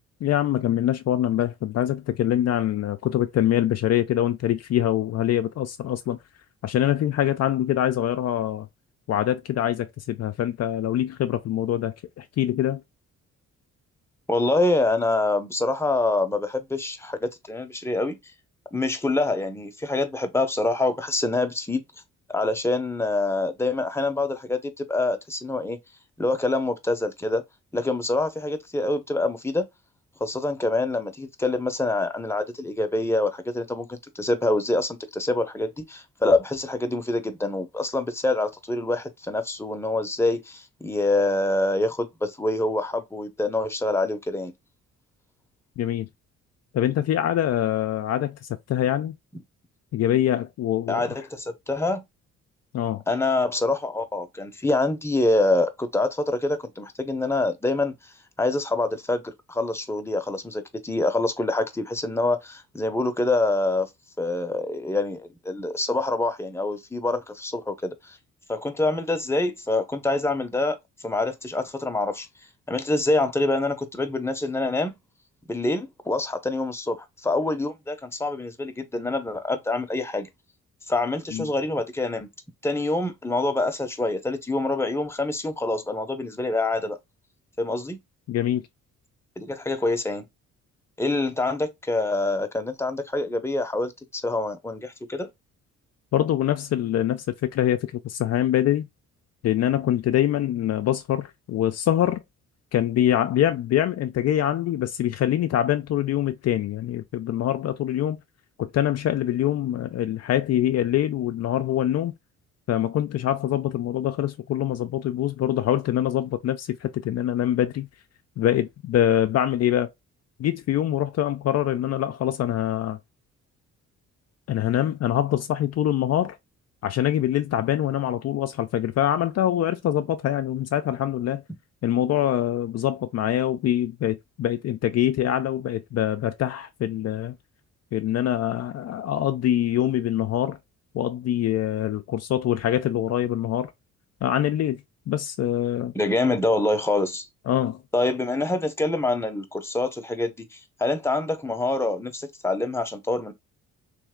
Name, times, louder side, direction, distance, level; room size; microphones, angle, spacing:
voice 1, 0.2-6.2 6.6-8.7 9.1-12.8 45.8-46.1 46.7-49.1 49.9-51.2 52.7-53.0 81.3-81.4 88.3-88.6 96.1-98.9 99.4-102.2 102.7-108.2 108.6-112.1 112.7-117.9 118.4-119.9 120.4-123.0 124.5-126.4 126.8-131.4 131.8-137.4 137.9-140.6 140.9-143.7 144.2-144.8 145.1-145.9 147.5-147.8, left 11 dB, 55° left, 0.5 m, -24 dB
voice 2, 14.3-18.2 18.7-21.8 22.3-25.8 26.2-27.4 27.7-29.6 30.2-44.5 50.9-52.0 53.1-57.9 58.4-63.9 64.2-68.2 68.5-70.8 71.0-72.3 72.7-75.0 75.5-80.3 80.9-82.3 82.6-87.0 87.6-88.0 89.4-90.2 91.0-95.3 145.9-147.3 147.9-153.3, left 2 dB, 10° left, 0.8 m, -26 dB
3.2 x 3.0 x 3.6 m
cardioid pair, 90°, 30 cm